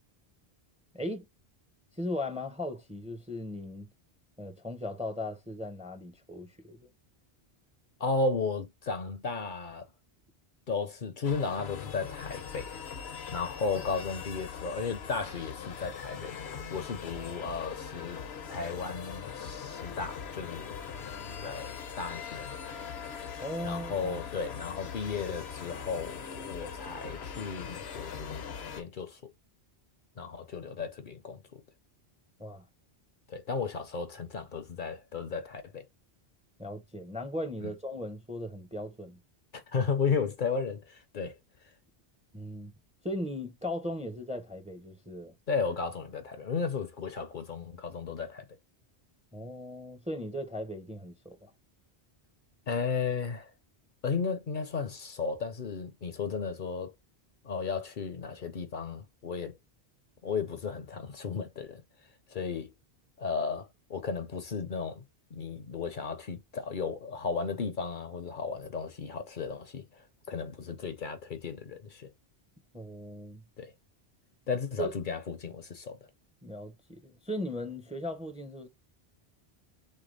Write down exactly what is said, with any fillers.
诶，其实我还蛮好奇，就是您呃从小到大是在哪里求学的？哦，我长大都是出生长大都是在台北，然后高中毕业之后，而且大学也是在台北读，我是读呃是台湾师大，就是呃大安区的那个，然后哦，对，然后毕业了之后，我才去美国读研究所，然后就留在这边工作的。哇，对，但我小时候成长都是在都是在台北。了解，难怪你的嗯，中文说的很标准。我以为我是台湾人。对，嗯，所以你高中也是在台北就是了。对，我高中也在台北，因为那时候国小、国中、高中都在台北。哦，所以你对台北一定很熟吧？哎，呃，应该应该算熟，但是你说真的说，哦，要去哪些地方，我也我也不是很常出门的人，所以呃，我可能不是那种你如果想要去找有好玩的地方啊，或者好玩的东西、好吃的东西，可能不是最佳推荐的人选。哦，对，但是至少住所以家附近我是熟的。了解。所以你们学校附近是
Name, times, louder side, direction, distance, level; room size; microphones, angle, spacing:
voice 1, 0.9-1.3 2.0-3.9 4.4-6.9 23.4-24.2 32.4-32.6 36.6-39.2 42.3-42.7 43.0-45.3 49.3-51.5 72.7-73.4 74.8-74.9 76.4-78.7, left 1 dB, 10° right, 0.6 m, -38 dB
voice 2, 8.0-9.9 10.7-12.7 13.3-18.2 18.5-20.7 21.4-22.6 23.6-28.4 28.8-29.2 30.2-31.6 33.3-35.8 37.6-37.7 39.5-41.4 45.5-48.4 52.7-53.5 54.0-56.9 57.4-59.5 60.2-61.8 62.3-62.7 63.2-65.0 65.3-72.1 73.6-73.7 74.5-76.0, left 5 dB, 55° left, 0.8 m, -34 dB
sound 1, 11.2-28.8, left 7 dB, 75° left, 1.1 m, -41 dB
3.8 x 3.3 x 3.7 m
omnidirectional pair, 1.1 m